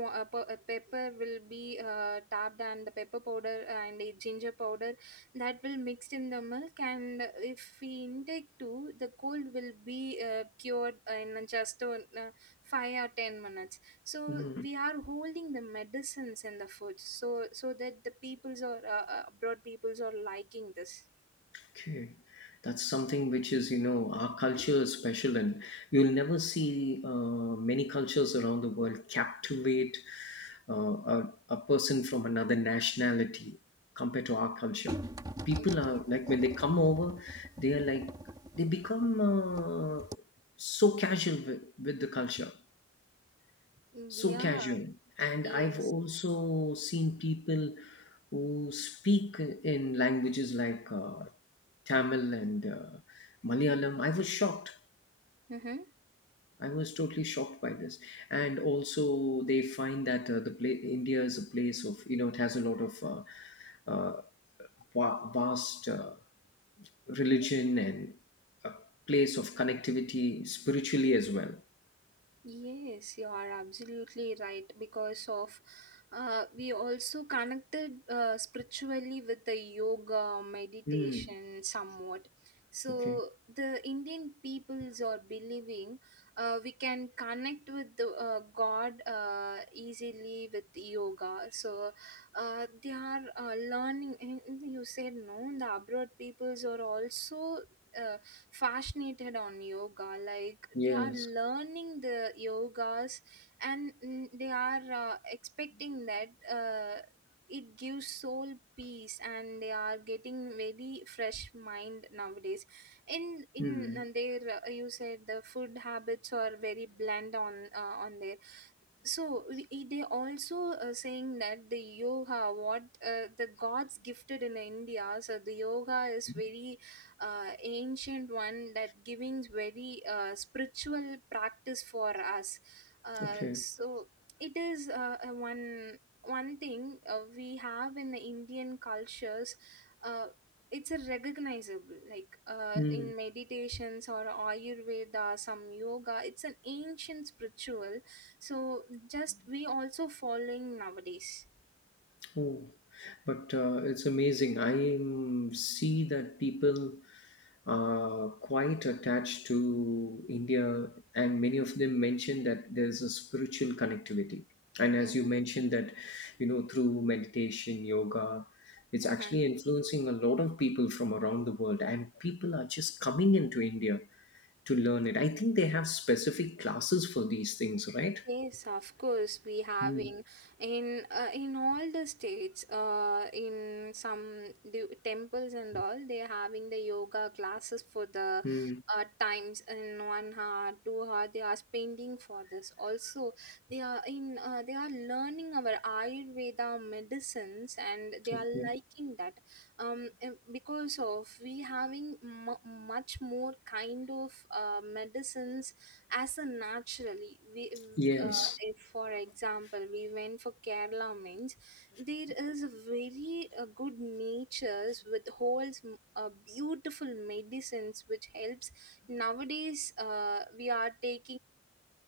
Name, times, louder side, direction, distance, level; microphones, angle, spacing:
voice 1, 0.0-21.0 24.6-24.7 35.6-36.0 43.9-44.8 45.4-45.8 55.5-55.9 72.4-82.2 82.7-97.7 97.9-107.1 107.5-118.7 119.0-134.1 134.4-136.0 136.2-140.3 140.7-151.4 165.0-165.3 169.0-169.4 178.3-221.4, right 3 dB, 60° right, 4.1 m, -37 dB
voice 2, 14.3-14.7 21.5-33.6 34.0-35.0 35.5-38.2 38.5-40.1 40.6-42.6 44.1-48.0 48.3-51.3 51.9-54.8 56.6-64.3 64.9-66.2 66.8-68.2 68.6-71.6 80.9-81.3 83.0-83.2 100.7-101.3 113.6-114.0 133.2-133.6 142.7-143.1 152.2-157.2 157.7-164.4 164.7-174.1 174.7-178.3 179.8-180.1 188.4-188.8 198.3-198.7 208.0-208.6, left 2 dB, 80° left, 1.8 m, -32 dB
sound 1, 34.9-39.7 40.0-40.2, right 1 dB, 20° right, 2.0 m, -43 dB
head